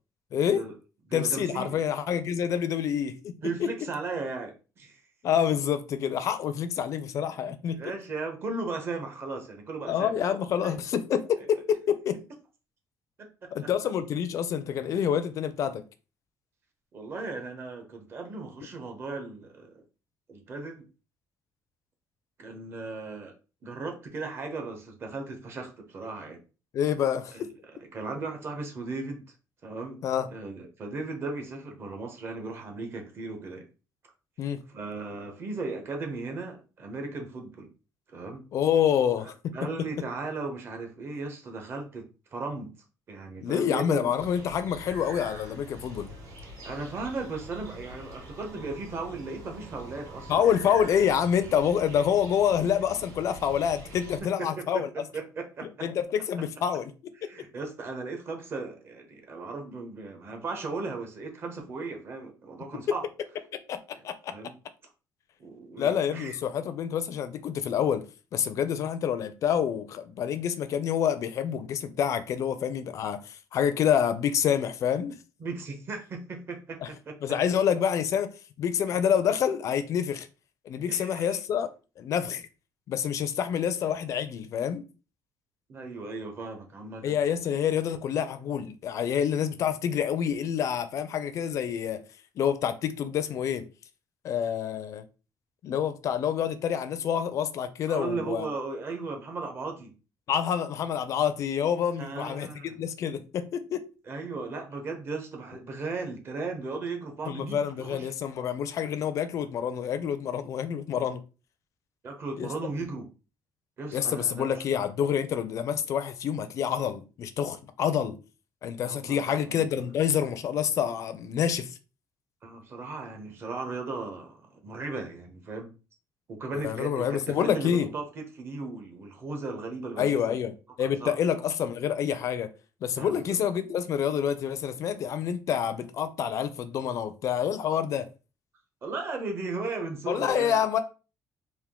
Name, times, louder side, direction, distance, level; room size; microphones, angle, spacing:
voice 1, 0.3-0.7 1.1-3.7 5.2-7.8 9.9-12.2 13.5-15.8 26.7-27.5 30.0-30.3 34.4-34.6 38.5-39.9 43.4-46.1 50.3-54.9 55.8-56.9 63.7-64.3 65.8-68.1 68.3-75.2 76.8-76.9 77.2-80.3 80.7-81.7 82.0-82.4 82.9-84.8 87.0-92.0 92.4-93.6 94.2-95.0 95.6-98.5 100.3-103.9 107.3-111.2 112.4-112.5 113.9-118.2 118.6-121.8 126.6-127.9 130.0-130.5 130.8-132.5 132.8-138.1 140.1-140.8, left 8 dB, 50° left, 0.4 m, -27 dB
voice 2, 1.1-1.8 3.4-5.0 7.7-10.2 10.6-10.8 13.2-13.5 16.9-19.8 20.3-20.9 22.4-23.3 23.6-26.4 27.3-27.5 27.9-29.2 29.6-30.0 30.3-33.6 34.7-37.7 38.1-38.4 39.2-42.7 43.1-44.1 46.6-50.6 54.6-54.8 55.1-55.9 57.2-63.1 63.9-64.5 65.4-66.4 75.4-77.2 78.9-79.0 80.9-81.4 85.7-87.2 97.9-99.9 102.0-102.8 104.1-108.1 112.0-113.1 113.8-114.6 118.8-119.8 122.4-125.8 126.3-130.5 130.8-131.2 133.0-133.4 138.8-140.6, right 3 dB, 35° right, 0.9 m, -36 dB
sound 1, 44.2-54.2, right 1 dB, 55° right, 1.8 m, -45 dB
3.5 x 2.6 x 3.6 m
cardioid pair, 170°, 7 cm